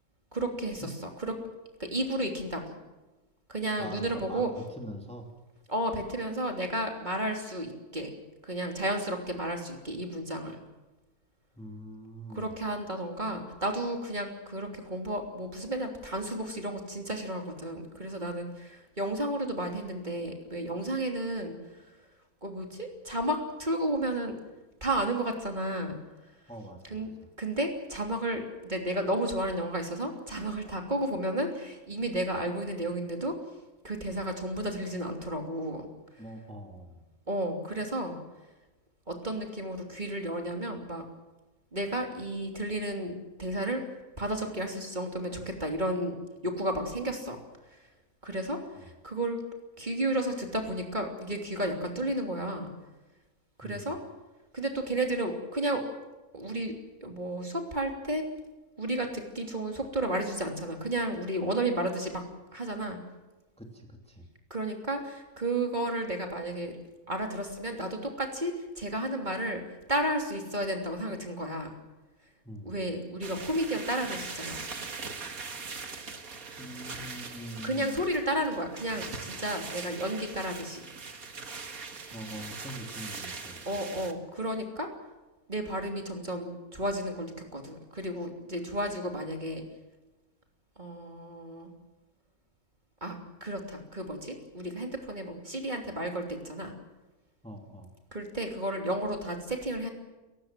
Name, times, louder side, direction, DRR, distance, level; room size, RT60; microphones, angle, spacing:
voice 1, 0.3-0.9 1.2-1.3 1.9-2.8 3.5-4.5 5.7-8.1 8.4-10.6 12.3-21.6 22.4-24.3 24.8-26.0 26.9-27.1 27.4-33.3 33.8-35.9 37.3-38.2 39.1-41.0 41.7-43.8 44.2-46.2 46.4-47.4 48.2-49.4 49.8-52.7 53.6-54.0 54.5-55.8 56.3-56.7 57.0-58.2 58.8-62.2 62.5-63.0 64.5-66.7 67.1-69.6 69.9-71.7 72.6-74.6 77.6-80.8 83.6-84.9 85.5-89.6 90.8-91.7 93.0-96.7 98.1-99.9, right 1 dB, 30° right, 3 dB, 3.2 m, -32 dB
voice 2, 3.8-4.4 4.7-5.3 11.6-12.5 26.5-27.3 36.2-37.1 48.7-48.9 53.6-53.9 63.6-64.3 72.4-72.7 76.6-78.0 82.1-83.6 97.4-97.9, equal, 5° left, 2 dB, 2.7 m, -43 dB
sound 1, 73.2-84.1, right 4 dB, 70° right, 2.3 m, -41 dB
30.0 x 16.0 x 7.5 m, 1.1 s
omnidirectional pair, 1.6 m